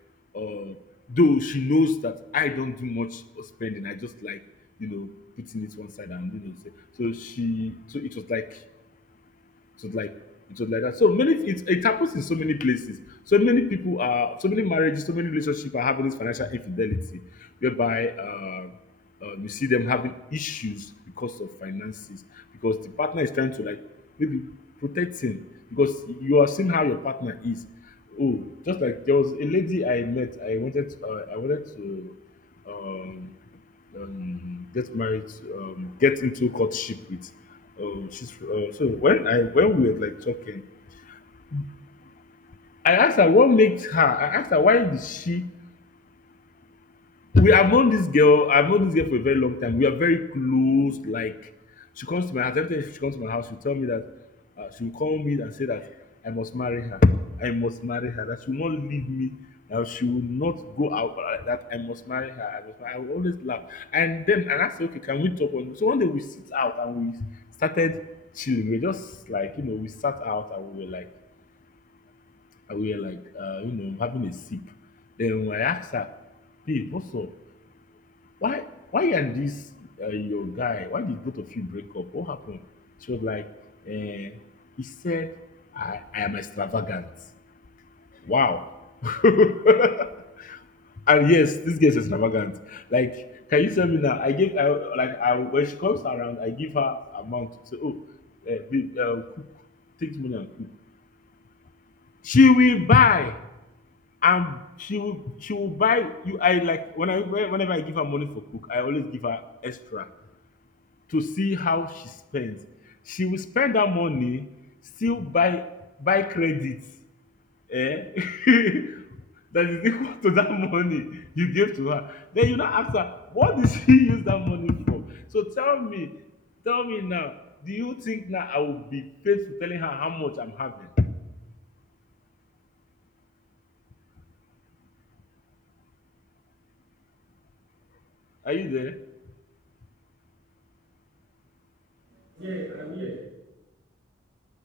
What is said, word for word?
Uh, though she knows that I don't do much of spending, I just like you know putting it one side and you know. Say, so she, so it was like it was like it was like that. So many it, it happens in so many places. So many people are so many marriages, so many relationships are having this financial infidelity, whereby uh, uh, you see them having issues because of finances, because the partner is trying to like maybe protect him because you are seeing how your partner is. Oh, just like there was a lady I met, I wanted to, uh, I wanted to um, um, get married, um, get into courtship with. Um, she's uh, so when I when we were like talking, I asked her what makes her. I asked her why did she. We have known this girl. I've known this girl for a very long time. We are very close. Like she comes to my house. Every time she comes to my house, she'll tell me that uh, she'll call me and say that I must marry her. I must marry her. That she will not leave me. That she will not go out. Uh, that I must marry her. I must. Marry. I will always laugh. And then and I said, okay, can we talk on? So one day we sit out and we started chilling. We are just like you know we sat out and we were like and we were like uh, you know having a sip. Then I asked her, babe, what's up? Why why and this uh, your guy? Why did both of you break up? What happened? She was like, eh, he said I, I am extravagant. Wow. And yes, this girl is extravagant. Like, can you tell me now? I give I like I when she comes around, I give her amount to say, oh, uh, babe, uh, cook, take money and cook. She will buy and she will she will buy you. I like when I whenever I give her money for cook, I always give her extra to see how she spends. She will spend that money, still buy buy credit, eh? That is equal to that money you gave to her. Then you now ask her, what did she use that money for? So tell me, tell me now, do you think now I will be faithful telling her how much I'm having? Are you there? Yes, I'm here.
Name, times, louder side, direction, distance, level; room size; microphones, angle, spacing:
voice 1, 0.3-0.7 1.1-4.4 4.8-5.1 5.5-6.6 7.0-8.6 9.8-10.1 10.5-13.0 13.3-17.0 17.6-18.7 19.2-20.9 21.2-22.2 22.6-23.8 24.2-24.5 24.8-25.4 25.7-27.6 28.1-32.1 32.7-33.3 33.9-37.2 37.8-40.6 41.1-41.2 41.5-41.6 42.8-45.5 47.3-51.3 52.0-54.1 54.6-55.8 56.2-59.4 59.7-66.3 66.5-67.1 67.6-68.0 68.4-71.1 72.7-74.6 75.2-76.1 76.7-77.3 78.4-78.7 78.9-79.6 80.0-82.6 83.1-83.5 83.9-84.3 84.8-85.3 85.7-87.1 88.3-88.6 89.0-90.1 90.4-90.6 91.1-93.2 93.5-98.0 98.5-99.2 100.0-100.7 102.2-103.3 104.2-108.4 108.7-110.1 111.1-112.6 113.1-114.5 115.0-115.7 116.0-116.8 117.7-119.0 119.5-121.1 121.4-125.0 125.3-126.1 126.7-127.3 127.6-131.1 138.4-138.9, left 4 dB, 45° left, 0.5 m, -24 dB
voice 2, 142.0-143.2, right 1 dB, 70° right, 7.1 m, -35 dB
19.5 x 8.2 x 8.2 m
head